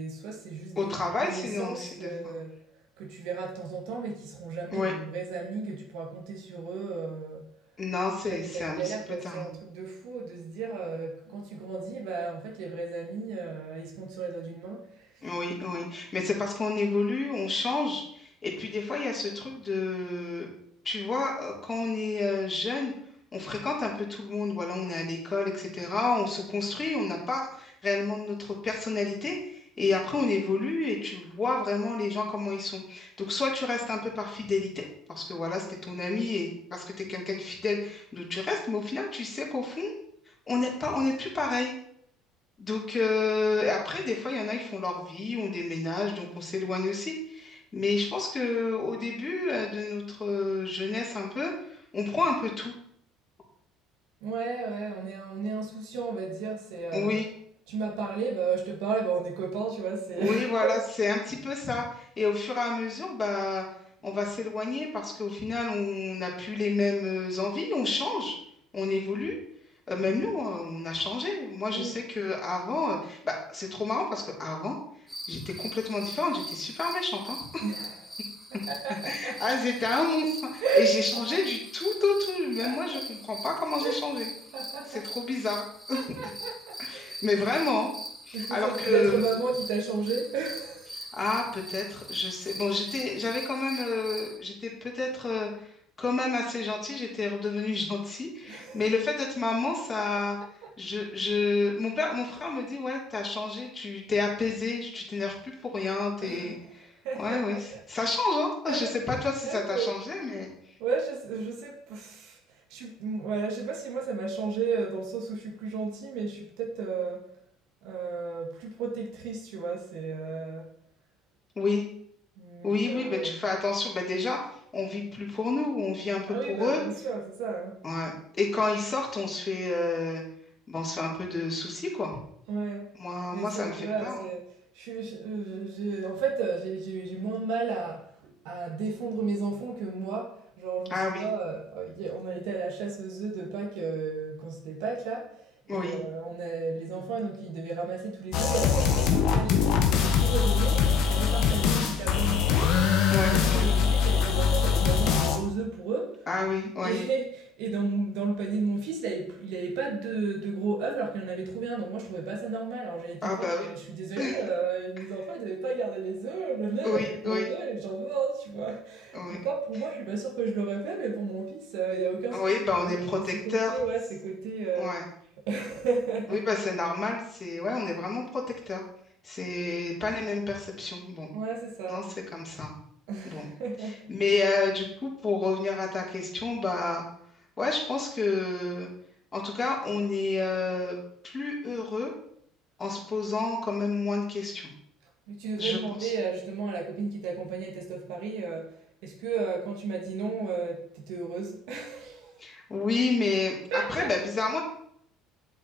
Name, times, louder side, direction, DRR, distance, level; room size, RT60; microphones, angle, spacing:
voice 1, 0.0-2.6 3.0-7.5 8.2-15.2 54.2-57.2 57.7-60.8 71.7-72.0 77.6-78.0 78.5-79.5 80.6-81.0 82.6-82.8 83.8-84.0 84.5-85.0 85.9-87.1 88.3-90.9 98.4-98.8 106.2-106.6 107.0-107.8 108.7-108.9 109.4-109.9 110.8-112.4 112.7-117.3 117.8-120.7 122.4-123.5 126.3-127.8 132.5-132.9 133.3-134.5 134.7-152.7 153.3-156.3 156.8-174.9 175.5-176.4 181.3-182.1 183.1-184.1 195.3-202.4 203.7-204.1, right 4 dB, 70° right, 0 dB, 2.2 m, -33 dB
voice 2, 0.8-2.3 4.7-4.9 7.8-9.0 9.2-9.5 15.2-20.5 20.8-22.9 23.3-40.0 40.5-41.7 42.6-52.7 56.9-57.3 60.2-63.6 64.0-68.3 68.7-69.4 69.9-74.8 75.3-77.6 79.0-84.3 84.9-86.0 86.2-86.3 86.8-87.9 88.3-89.2 91.1-95.7 96.0-100.4 100.8-106.9 107.2-110.5 121.6-121.8 122.6-124.4 124.7-126.8 127.8-128.1 128.4-130.2 130.7-132.2 133.0-134.2 140.9-141.2 145.7-146.0 153.1-153.7 156.3-157.0 163.2-163.7 164.2-164.3 166.8-167.5 169.1-169.4 172.3-173.7 174.8-175.0 176.3-178.8 179.2-181.3 181.9-182.0 182.3-182.7 183.2-183.4 184.1-187.0 187.6-188.9 189.3-191.0 191.2-192.1 192.8-194.7 195.6-196.1 202.4-204.6, left 3 dB, 30° left, -2 dB, 3.6 m, -30 dB
sound 1, 75.1-94.4, equal, ahead, 2.4 m, -41 dB
sound 2, 148.3-155.4, left 7 dB, 65° left, 1.5 m, -23 dB
7.8 x 7.6 x 4.3 m, 0.68 s
hypercardioid pair, 75°, 0 cm